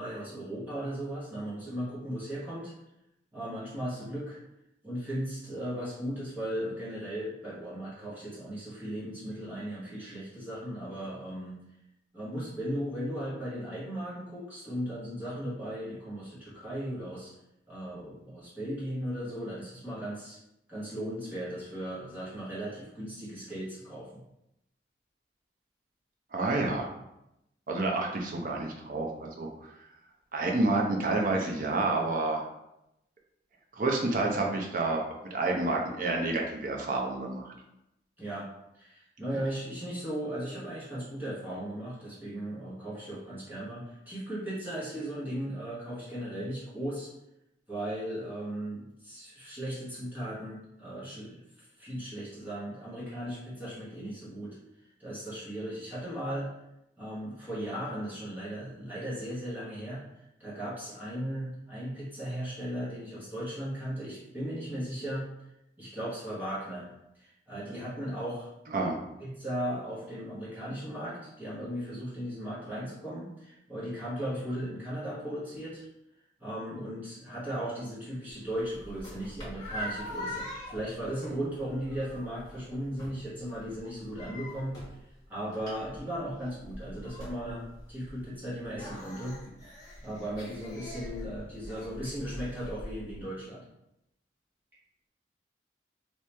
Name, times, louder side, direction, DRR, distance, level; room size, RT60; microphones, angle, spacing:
voice 1, 0.0-2.7 3.3-4.4 4.8-11.6 12.1-17.3 17.7-20.4 20.7-24.2 38.2-38.5 38.7-47.1 47.7-51.4 51.8-54.6 55.0-56.5 57.0-60.0 60.4-65.3 65.8-68.5 69.2-75.8 76.4-84.8 85.3-89.4 90.0-93.6, equal, 10° right, -10 dB, 1.2 m, -37 dB
voice 2, 26.3-26.9 27.7-29.5 30.3-32.4 33.8-35.0 35.3-37.5 68.7-69.0, right 2 dB, 50° right, 0 dB, 0.6 m, -29 dB
sound 1, 78.3-93.2, left 1 dB, 20° left, 1.3 m, -43 dB
2.9 x 2.8 x 3.3 m, 0.85 s
head